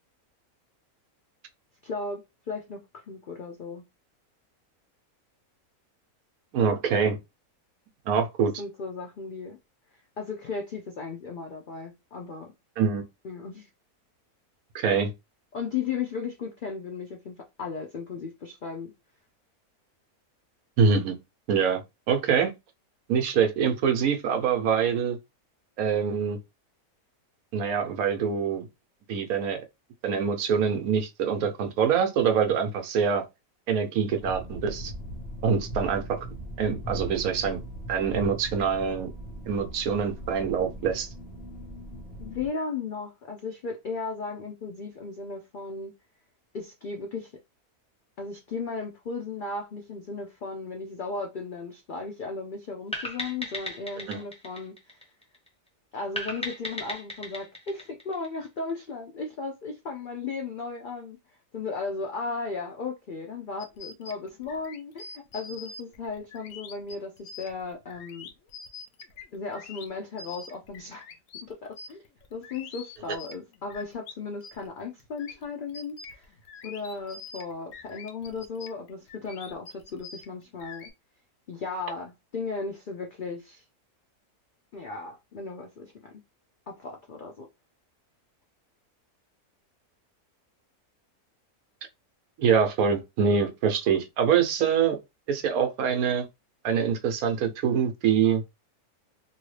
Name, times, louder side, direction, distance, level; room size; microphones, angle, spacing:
voice 1, 1.8-3.8 6.6-6.8 8.6-9.6 10.2-12.5 13.2-13.7 15.5-18.9 42.2-45.9 46.5-47.3 48.2-55.0 55.9-61.2 61.5-68.3 69.3-71.0 71.5-72.0 72.3-76.3 76.6-80.9 81.5-83.6 84.7-86.1 86.7-87.5, left 4 dB, 90° left, 0.4 m, -36 dB
voice 2, 6.5-7.2 8.1-8.5 12.8-13.0 14.7-15.1 20.8-21.2 21.5-21.8 22.1-22.5 23.1-25.2 25.8-26.4 27.5-28.7 29.1-29.6 30.0-33.2 33.7-34.9 35.4-36.3 36.6-37.6 37.9-39.1 39.5-41.1 54.1-54.2 92.4-95.0 95.3-96.3 96.6-98.4, right 6 dB, 75° right, 1.1 m, -25 dB
sound 1, 34.2-42.5, right 1 dB, 45° left, 1.2 m, -39 dB
sound 2, 52.9-55.5 56.2-58.7, left 1 dB, 10° left, 0.4 m, -36 dB
sound 3, 63.6-74.1 74.4-80.9, left 5 dB, 65° left, 0.9 m, -45 dB
2.8 x 2.7 x 3.1 m
omnidirectional pair, 1.6 m